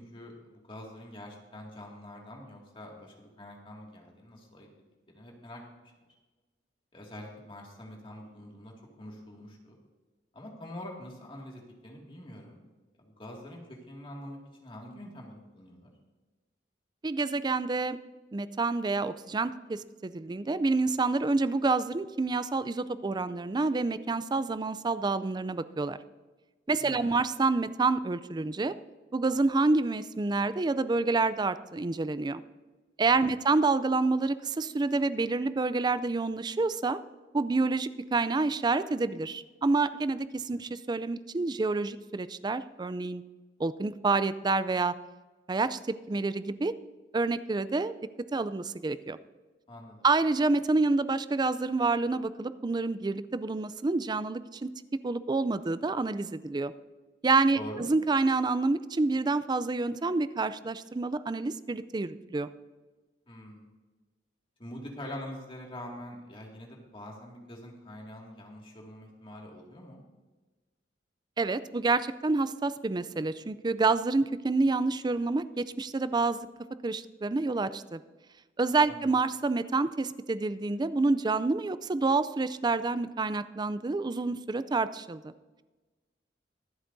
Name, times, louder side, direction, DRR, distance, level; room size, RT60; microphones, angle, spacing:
voice 1, 0.0-4.7 5.1-5.6 6.9-8.7 9.0-9.8 10.3-12.6 13.0-15.9 26.8-27.2 33.1-33.3 40.5-40.6 49.7-50.1 57.5-57.8 63.3-63.7 64.6-70.0 78.9-79.1, left 1 dB, 30° left, -1 dB, 2.2 m, -45 dB
voice 2, 17.0-18.0 18.3-26.0 26.7-28.7 29.1-32.4 33.0-37.0 37.3-43.2 43.6-44.9 45.5-46.7 47.1-47.9 48.3-49.2 50.0-54.7 55.0-56.7 57.2-62.5 71.4-76.5 76.8-78.0 78.6-85.3, right 3 dB, 25° right, 14 dB, 0.4 m, -28 dB
24.0 x 8.1 x 2.7 m, 1.3 s
head